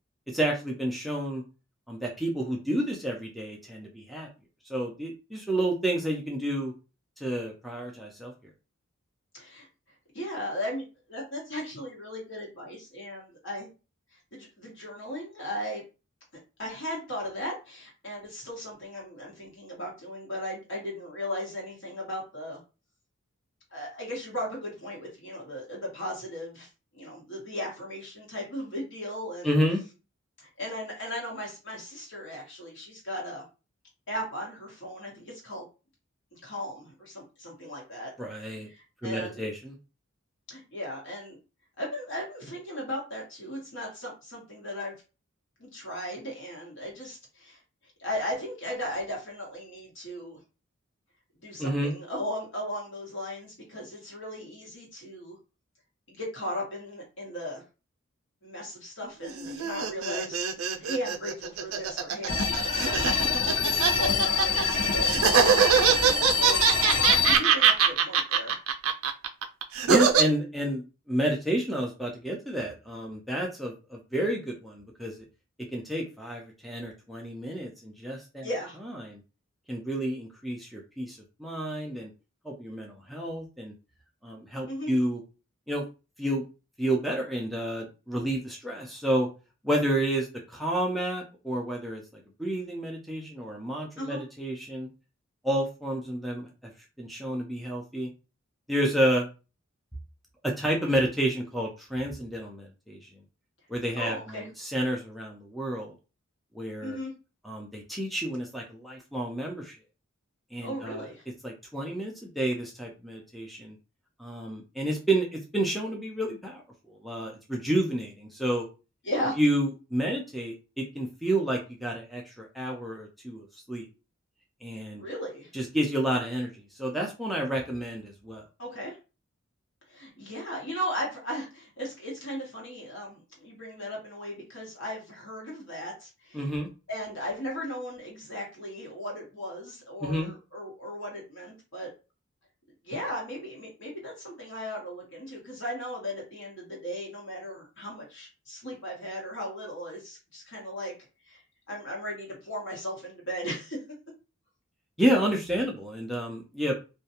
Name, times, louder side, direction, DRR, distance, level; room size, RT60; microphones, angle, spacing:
voice 1, 0.3-1.4 1.9-4.3 4.7-6.7 7.2-8.3 29.4-29.8 38.2-38.7 39.0-39.8 51.6-51.9 69.9-75.2 75.7-78.5 79.0-79.2 79.7-82.1 82.4-83.7 84.2-85.2 85.7-85.8 86.2-86.4 86.8-89.3 89.6-94.9 95.4-96.7 97.0-98.1 98.7-99.3 100.4-103.1 103.7-105.9 106.5-107.0 107.4-109.8 110.5-111.1 111.4-113.8 114.2-116.6 116.9-118.7 119.4-123.9 124.6-125.0 125.5-128.4 136.3-136.7 140.0-140.3 155.0-156.7, right 1 dB, ahead, -1 dB, 0.4 m, -30 dB
voice 2, 9.3-9.7 10.1-13.7 14.3-15.8 16.6-22.6 23.7-29.5 30.4-33.4 34.1-35.7 36.3-39.4 40.5-41.4 41.8-44.9 45.6-47.6 48.0-50.4 51.4-55.4 56.1-57.6 58.4-60.5 60.7-62.5 62.7-66.7 67.0-68.6 78.4-78.8 84.7-84.9 94.0-94.2 104.0-104.5 106.8-107.1 110.6-111.2 119.0-119.4 125.0-125.5 128.6-129.0 129.9-136.5 136.9-141.9 142.8-150.9 151.3-151.4 151.7-153.8, equal, 65° left, -2 dB, 1.2 m, -36 dB
sound 1, 59.2-64.6 65.0-70.2, right 7 dB, 90° right, 0.4 m, -23 dB
sound 2, 62.3-67.4, left 4 dB, 85° left, 0.7 m, -26 dB
2.3 x 2.2 x 2.8 m, 0.31 s
head